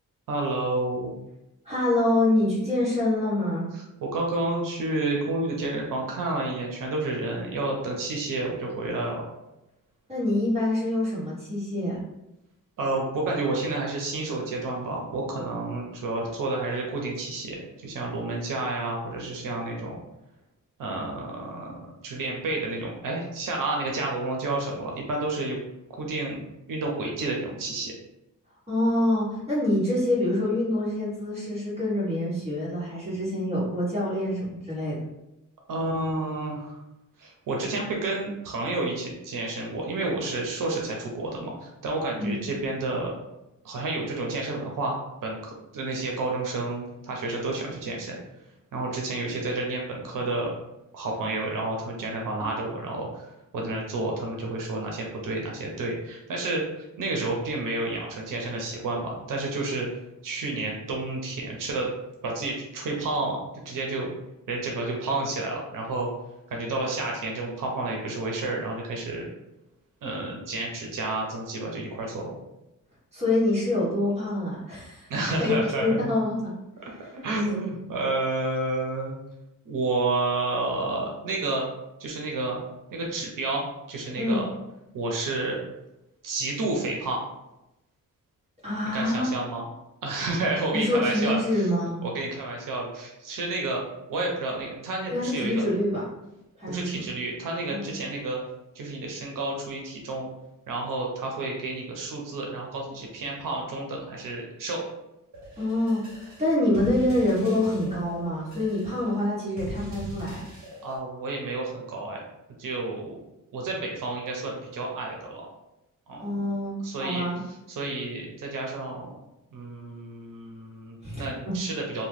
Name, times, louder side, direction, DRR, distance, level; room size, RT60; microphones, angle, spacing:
voice 1, 0.3-1.1 3.7-9.2 12.8-20.0 20.8-21.8 22.0-25.6 25.9-26.4 26.7-27.9 35.7-36.8 37.2-43.2 43.6-48.2 48.7-50.5 50.9-53.3 53.5-59.9 60.2-61.9 62.2-64.1 64.5-66.1 66.5-69.3 70.0-72.3 75.1-76.1 77.2-79.2 79.7-81.7 82.0-82.6 82.9-84.5 84.9-85.6 86.2-87.3 88.9-89.7 90.0-91.7 92.0-93.8 94.1-95.7 96.7-98.4 98.7-100.3 100.7-104.8 110.8-112.2 112.6-113.2 113.5-115.5 116.1-116.3 116.8-117.2 117.7-119.1 119.5-122.1, right 2 dB, 85° right, 0 dB, 0.6 m, -30 dB
voice 2, 1.6-3.7 10.1-12.0 28.7-35.0 42.2-42.4 73.1-76.5 77.0-77.1 77.4-77.5 84.1-84.4 88.6-89.3 90.7-92.0 95.1-96.0 96.6-97.1 97.7-97.9 105.6-110.4 116.2-117.4 121.0-121.5, left 1 dB, 20° right, -8 dB, 1.3 m, -26 dB
sound 1, 105.3-111.0, right 1 dB, 60° right, 1.0 m, -42 dB
2.8 x 2.1 x 3.1 m, 0.93 s
wide cardioid pair, 160°, 32 cm